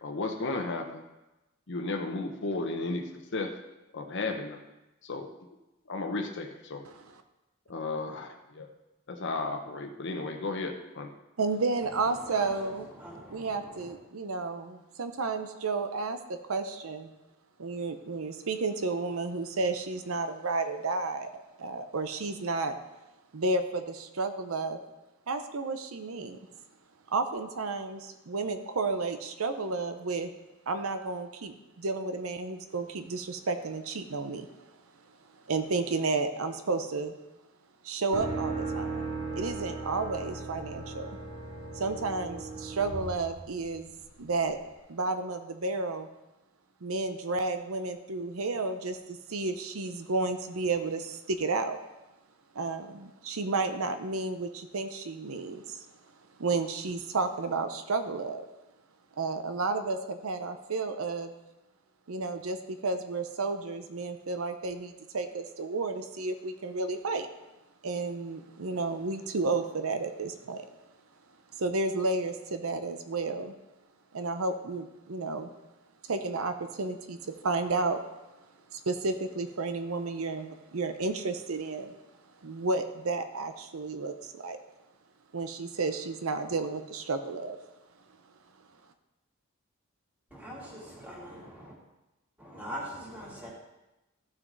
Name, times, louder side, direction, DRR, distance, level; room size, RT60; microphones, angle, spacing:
voice 1, 0.0-1.0 1.7-3.5 3.9-4.6 5.0-5.3 5.9-6.8 7.7-8.7 9.1-11.1, left 3 dB, 60° left, 4 dB, 0.9 m, -34 dB
voice 2, 11.4-12.9 13.3-17.1 17.6-21.3 21.6-22.7 23.3-24.8 25.3-26.4 27.1-30.3 30.7-34.5 35.5-37.2 37.8-39.0 39.3-41.2 41.7-43.9 44.2-44.6 44.9-46.1 46.8-51.8 52.5-55.9 56.4-58.5 59.2-61.3 62.1-67.3 67.8-70.7 71.6-73.5 74.1-75.5 76.1-78.0 78.7-81.9 82.4-84.6 85.3-87.6, right 3 dB, 80° right, 8 dB, 0.7 m, -32 dB
voice 3, 12.3-13.9 90.3-91.7 92.4-93.5, equal, 10° right, -5 dB, 2.7 m, -43 dB
Atmospheric piano chord, 38.1-44.0, right 3 dB, 45° right, 2.6 m, -37 dB
14.0 x 6.1 x 4.0 m, 1.0 s
head